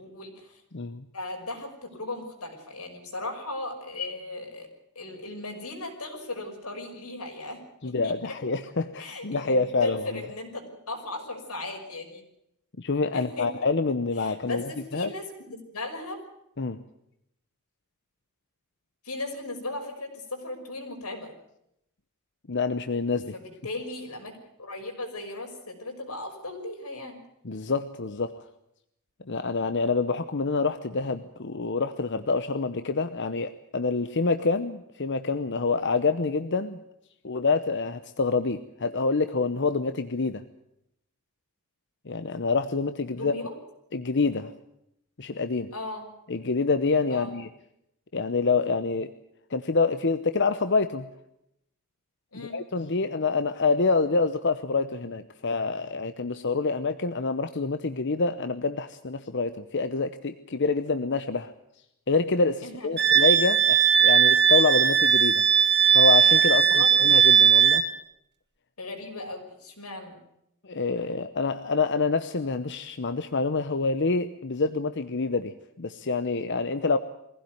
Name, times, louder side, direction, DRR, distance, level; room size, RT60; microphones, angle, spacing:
voice 1, 0.0-0.6 1.1-4.7 4.9-8.4 9.0-12.2 13.1-13.7 14.2-16.2 19.0-21.3 23.3-27.2 43.1-43.5 45.7-46.1 47.1-47.4 52.3-52.6 62.6-63.1 66.5-67.1 68.8-70.2, left 2 dB, 85° left, 3 dB, 5.8 m, -37 dB
voice 2, 0.7-1.1 7.8-10.2 12.8-14.6 14.9-15.1 16.6-16.8 22.5-23.3 27.4-28.4 29.3-36.8 37.2-40.4 42.0-43.4 43.9-44.5 45.2-45.7 46.3-47.5 48.1-49.1 49.5-51.1 52.3-61.5 62.1-65.4 65.9-67.8 70.6-77.0, left 4 dB, 55° left, 10 dB, 0.9 m, -27 dB
Wind instrument woodwind instrument, 63.0-67.9, right 8 dB, 50° right, 1.7 m, -18 dB
22.5 x 16.5 x 9.3 m, 0.79 s
head